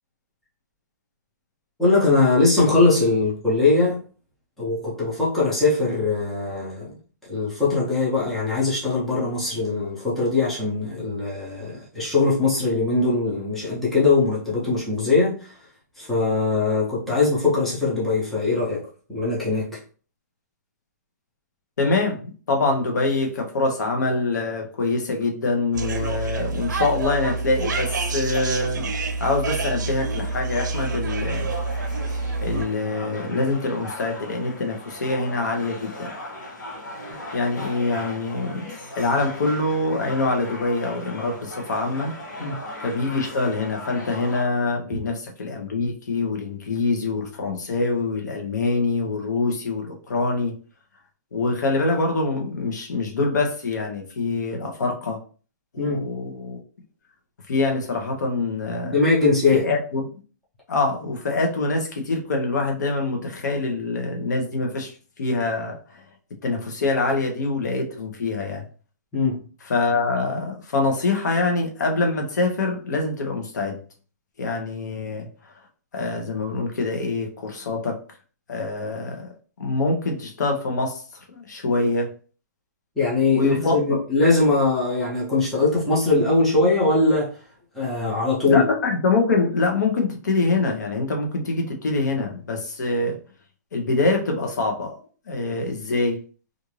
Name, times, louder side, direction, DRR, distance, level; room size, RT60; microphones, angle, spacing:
voice 1, 1.8-4.0 4.6-6.9 7.3-15.6 16.0-19.8 42.4-42.6 44.9-45.0 55.8-56.0 58.8-59.7 69.1-69.4 83.0-87.4 87.7-88.6, left 3 dB, ahead, -8 dB, 0.6 m, -21 dB
voice 2, 21.8-28.9 29.2-31.5 32.4-36.1 37.3-42.1 42.8-50.5 51.3-55.2 55.8-56.6 57.5-58.9 59.5-60.0 60.7-66.0 66.4-68.6 69.6-73.8 74.4-75.3 75.9-78.0 78.5-79.3 79.6-82.1 83.3-84.0 88.5-93.2 93.7-95.0 95.3-96.2, left 3 dB, 70° left, 2 dB, 0.8 m, -25 dB
sound 1, 25.7-32.6, right 3 dB, 85° right, 0.6 m, -27 dB
sound 2, 31.1-44.4, left 1 dB, 90° left, 1.5 m, -38 dB
2.5 x 2.5 x 3.1 m, 0.40 s
hypercardioid pair, 170°, 10 cm